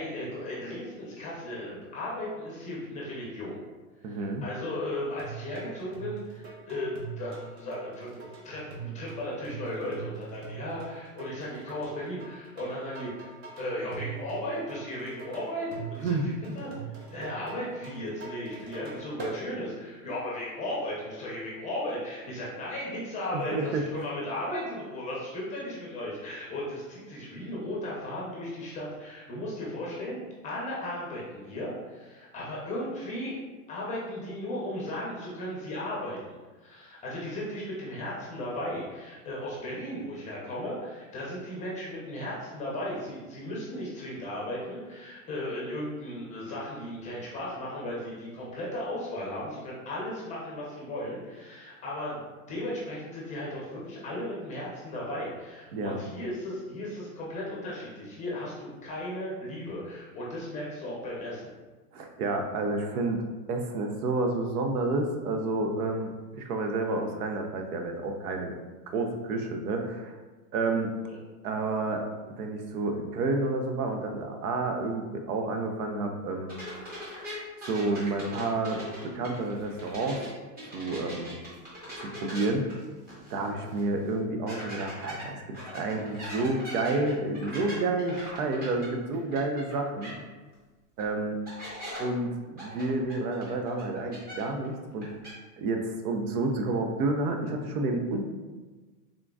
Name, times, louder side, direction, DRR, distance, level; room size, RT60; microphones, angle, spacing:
voice 1, 0.0-3.6 4.0-8.2 8.4-16.7 17.1-33.4 33.7-52.2 52.5-61.5 71.1-71.2, left 1 dB, 15° left, -5 dB, 0.6 m, -36 dB
voice 2, 4.0-4.5 16.0-16.3 23.3-23.9 55.7-56.0 61.9-63.2 63.5-68.6 68.9-70.2 70.5-70.9 71.4-72.0 72.4-76.5 77.6-80.3 80.7-81.3 82.0-82.7 83.3-90.1 91.0-91.4 92.0-95.1 95.6-98.3, right 2 dB, 75° right, 4 dB, 0.7 m, -30 dB
sound 1, 5.2-19.4, right 6 dB, 45° right, 0.9 m, -42 dB
sound 2, 76.5-80.3 80.6-83.5 83.8-83.9 84.5-89.7 90.0-90.1 91.0-91.1 91.5-92.0 92.6-94.7 94.9-95.3, equal, 20° right, 1.1 m, -41 dB
3.7 x 3.7 x 2.3 m, 1.2 s
supercardioid pair, 150°, 46 cm